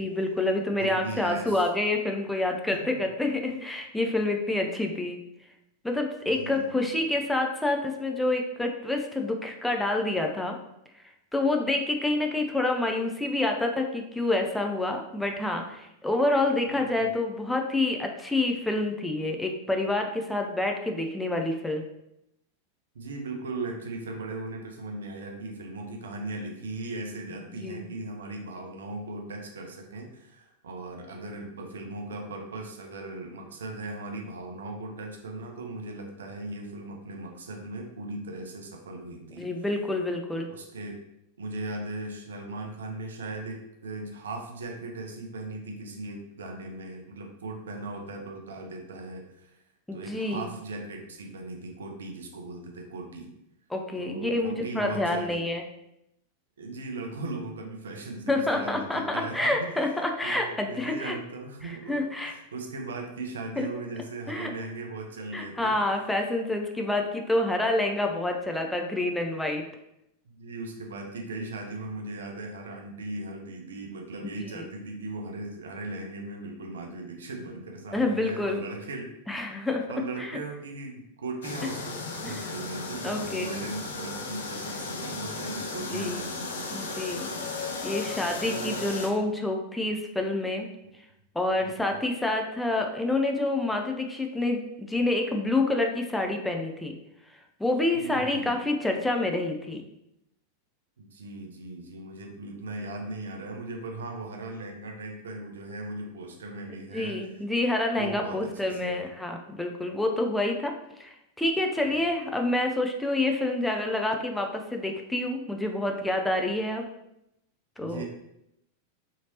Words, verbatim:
जी, बिल्कुल, अभी तो मेरी आँख से आँसू आ गए ये फ़िल्म को याद करते-करते। ये फ़िल्म इतनी अच्छी थी। मतलब एक खुशी के साथ-साथ इसमें जो एक ट्विस्ट दुःख का डाल दिया था, तो वो देख के कहीं न कहीं थोड़ा मायूसी भी आता था कि क्यों ऐसा हुआ? बट हाँ, ओवरऑल देखा जाए तो बहुत ही अच्छी फ़िल्म थी ये, एक परिवार के साथ बैठ के देखने वाली फ़िल्म। जी, बिल्कुल, एक्चुअली फिर बड़े होने पे समझ में आया कि फ़िल्मों की कहानियाँ लिखी ही ऐसे जाती जी। हैं कि हमारी भावनाओं को टच कर सकें। और अगर ब फ़िल्मों का पर्पस, अगर मकसद है हमारी भावनाओं को टच करना, तो मुझे लगता है ये फ़िल्म अपने मकसद में पूरी तरह से सफल हुई थी। जी, बिल्कुल, बिल्कुल। उसके मुझे याद है सलमान खान ने शायद एक हाफ जैकेट ऐसी पहनी थी किसी एक गाने में, मतलब कोट पहना होता है पर उतार देता है। तो एक जी, हाफ जैकेट सी पहनी थी, कोटी जिसको बोलते थे, कोटी। ओके, तो ये मुझे कोटी थोड़ा बहुत ध्यान चली। नहीं है। जी, लड़कों लोगों का भी फैशन सेंस अलग हो जाता है। तो मैं नहीं अच्छा। जानता हूँ। उसके बाद की शादियों में जैसे हरे लहंगे बहुत चल गए थे। हाँ, फैशन सेंस की बात की तो हरा लहंगा बहुत चला था, ग्रीन एंड व्हाइट। जी, उसके बाद की कई शादियों में मुझे याद है हर आंटी, हर दीदी मतलब यही जी। चाहती थी कि वो हरे हरे लहंगे में बिल्कुल माधुरी दीक्षित बनकर सामने आए, और बिल्कुल। लड़के और लड़कियों की कोटी में वो बिल्कुल ओके। हरे रंग की होती थी जी, कोटी। जी। ये शादी की जो नोक-झोंक थी इस फ़िल्म में, और साथ ही साथ अ, इन्होंने जो माधुरी दीक्षित ने जी ने एक ब्लू कलर की साड़ी पहनी थी, वो भी साड़ी जी, काफ़ी चर्चा में रही थी। जी, जी, जी, मुझे भी उतना याद नहीं आ रहा है मुझे, पर हाँ वो हरा लहंगा टाइप का वो जो है, वो जो पोस्टर में भी है, जी, जी, हरा वो लहंगा बहुत अच्छे पोस्टर से है। में हाँ, बिल्कुल, वो तो हुआ ही था। ठीक है, चलिए अब मैं सोचती हूँ ये फ़िल्म जाकर लगा के वापस से देखती हूँ, मुझे बहुत याद आ रही है अब, तो जी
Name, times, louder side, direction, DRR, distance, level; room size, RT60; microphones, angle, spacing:
voice 1, 0.0-5.2 5.8-10.6 11.3-21.8 27.5-27.9 39.4-40.5 49.9-50.5 53.7-55.7 58.3-61.2 61.6-62.3 63.6-63.7 64.3-64.5 65.3-69.6 74.2-74.7 77.9-78.6 79.3-79.9 80.2-80.4 82.2-82.3 83.0-83.6 85.9-86.2 86.7-87.3 87.8-90.7 91.4-96.9 97.6-99.8 106.9-110.7 111.0-116.8 117.8-118.0, left 2 dB, 5° left, 2 dB, 0.4 m, -28 dB
voice 2, 0.8-1.6 2.7-3.0 6.2-7.0 16.7-16.9 22.9-39.5 40.5-41.0 41.4-49.6 49.9-53.3 54.0-55.4 56.6-59.9 60.2-66.1 70.3-79.1 79.5-87.3 88.4-88.9 91.6-92.0 97.9-98.6 101.0-107.3 108.0-109.1 117.8-118.0, right 2 dB, 65° right, 2 dB, 0.5 m, -38 dB
sound 1, 81.4-89.1, left 3 dB, 65° left, 0.5 m, -35 dB
2.8 x 2.8 x 2.8 m, 0.82 s
figure-of-eight pair, 90°, 0 cm